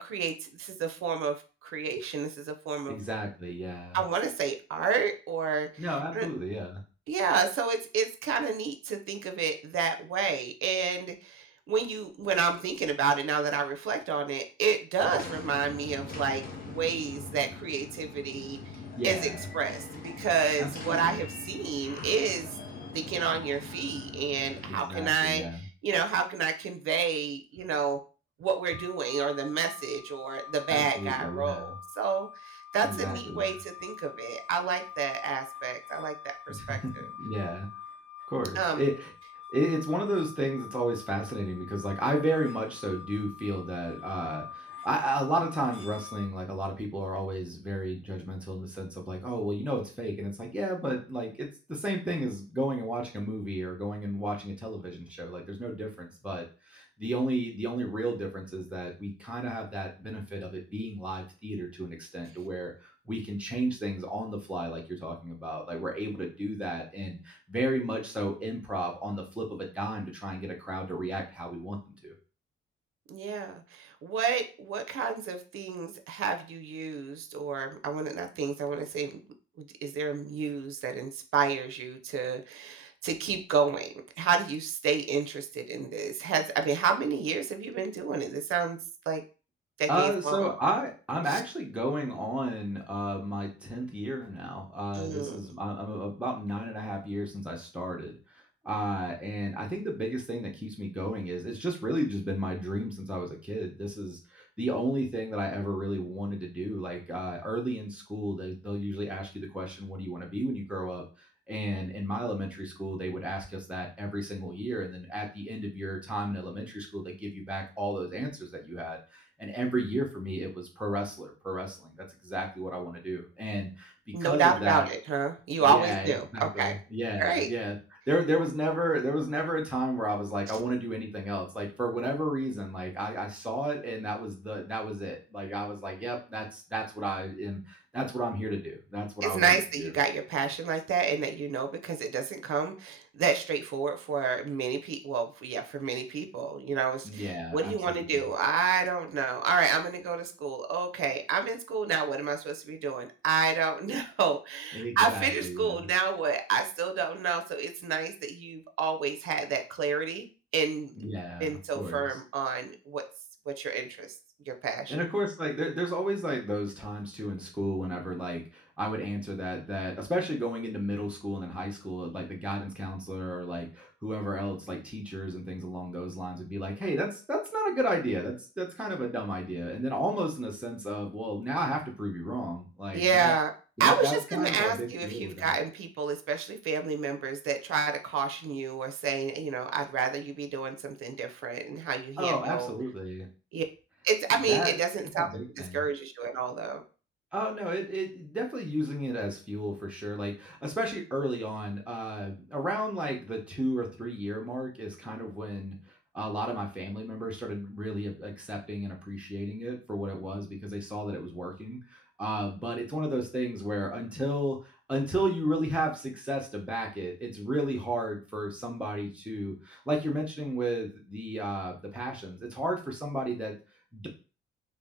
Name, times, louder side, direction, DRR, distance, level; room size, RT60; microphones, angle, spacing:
voice 1, 0.0-1.4 1.6-2.9 3.9-5.8 6.1-6.3 7.1-18.6 19.0-22.5 22.9-28.0 28.4-31.7 32.0-36.1 36.5-36.8 38.5-38.8 73.1-79.2 79.8-88.8 89.1-89.2 89.8-90.5 91.3-91.4 94.9-95.4 124.1-126.8 127.2-127.5 139.2-160.3 160.5-160.9 161.4-163.0 163.5-164.1 164.5-165.0 182.9-183.5 183.8-192.7 193.5-193.6 194.0-195.3 195.5-196.8, right 6 dB, 85° right, 7 dB, 0.4 m, -30 dB
voice 2, 2.9-4.0 5.8-6.8 18.9-19.5 20.6-21.2 24.7-25.6 30.7-31.8 32.8-33.6 36.5-36.9 37.2-37.7 38.3-39.1 39.5-71.8 72.0-72.1 89.9-98.2 98.6-123.9 124.2-124.9 125.6-127.8 128.1-139.9 147.0-148.2 154.7-155.9 161.0-162.2 164.9-183.3 183.8-185.5 192.2-193.3 194.4-194.7 195.2-195.8 197.3-205.8 206.1-223.6 223.9-224.1, right 1 dB, 5° right, -1 dB, 0.6 m, -33 dB
sound 1, 15.0-24.7, left 4 dB, 45° left, 0.6 m, -42 dB
sound 2, 28.7-46.3, left 8 dB, 20° left, 0.9 m, -45 dB
2.6 x 2.0 x 3.5 m, 0.34 s
wide cardioid pair, 160°, 21 cm